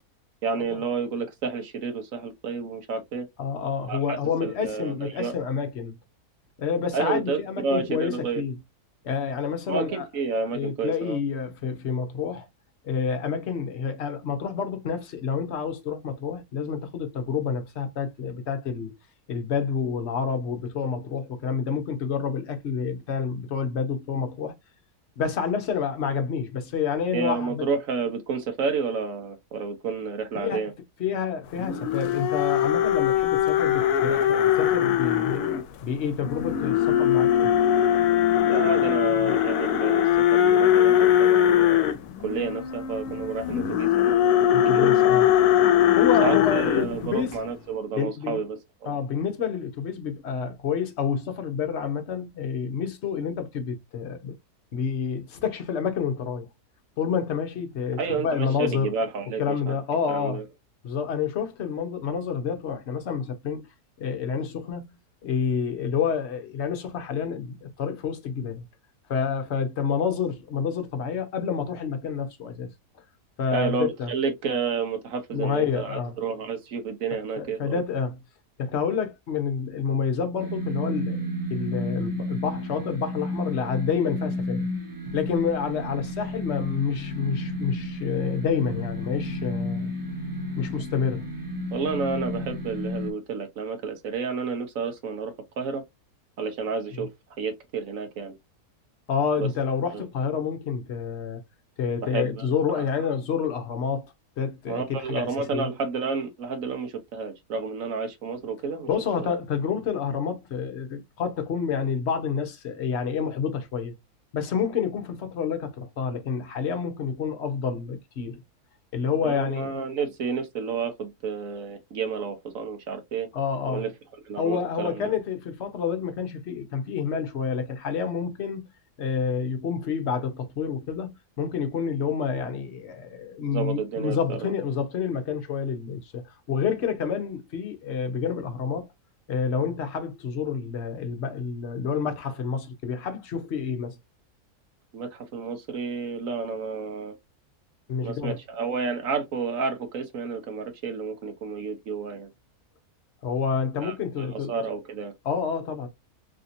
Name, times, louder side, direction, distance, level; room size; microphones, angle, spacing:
voice 1, 0.4-3.2 3.9-4.2 4.4-5.3 6.9-8.4 9.7-11.2 27.1-30.7 38.4-41.9 42.2-45.1 46.2-49.0 58.0-59.8 60.1-60.4 73.5-77.8 91.7-95.8 96.4-97.1 97.4-98.3 99.4-99.5 99.9-100.1 102.0-102.5 102.7-102.8 104.7-108.9 109.2-109.3 119.2-123.3 123.7-123.9 124.3-125.1 133.5-134.5 144.9-147.2 148.0-152.3 153.8-155.1, right 5 dB, 65° right, 1.3 m, -30 dB
voice 2, 3.4-6.0 6.6-8.6 9.0-10.1 10.5-12.5 12.8-18.9 19.3-24.5 25.2-27.6 30.3-30.7 31.0-35.4 35.8-37.6 44.5-45.3 45.9-47.3 48.0-48.4 48.9-54.3 54.7-56.5 57.0-58.9 59.4-60.4 60.8-63.7 64.0-64.8 65.2-68.6 69.1-72.7 73.4-74.1 75.3-76.1 77.4-78.2 78.6-84.7 85.1-89.9 90.6-91.3 99.1-101.4 101.8-104.1 104.4-105.7 108.9-113.9 114.3-118.4 118.9-119.8 123.3-123.8 124.4-128.7 129.0-138.9 139.3-144.0 147.9-148.4 153.2-154.6 155.2-155.9, left 6 dB, 55° left, 1.0 m, -28 dB
sound 1, 31.6-35.6 36.2-47.4, left 11 dB, 90° left, 1.1 m, -21 dB
sound 2, 80.4-93.1, left 1 dB, 35° right, 0.3 m, -32 dB
3.4 x 2.8 x 2.6 m
omnidirectional pair, 1.6 m